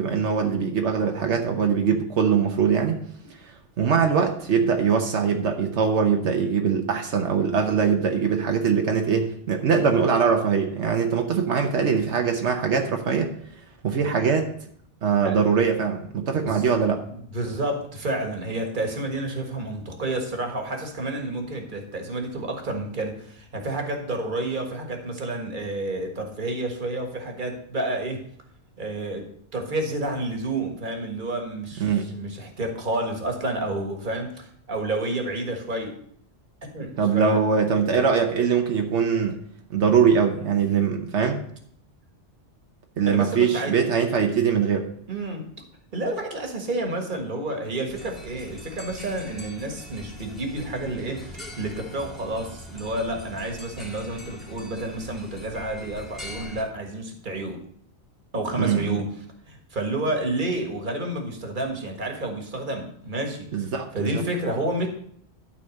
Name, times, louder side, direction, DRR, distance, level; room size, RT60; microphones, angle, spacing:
voice 1, 0.0-3.0 3.3-13.3 13.8-14.5 15.0-17.0 31.8-32.0 37.0-39.4 39.7-41.4 43.0-44.9 58.6-59.0 63.5-64.2, right 6 dB, 85° right, 3 dB, 1.2 m, -22 dB
voice 2, 17.1-28.2 28.8-35.9 36.7-37.4 43.1-43.8 45.1-45.4 45.9-57.6 58.3-59.1 59.5-63.5 63.9-64.9, right 2 dB, 45° right, 3 dB, 1.7 m, -30 dB
sound 1, 47.9-56.6, equal, ahead, 1.8 m, -42 dB
12.5 x 4.2 x 6.4 m, 0.65 s
omnidirectional pair, 1.1 m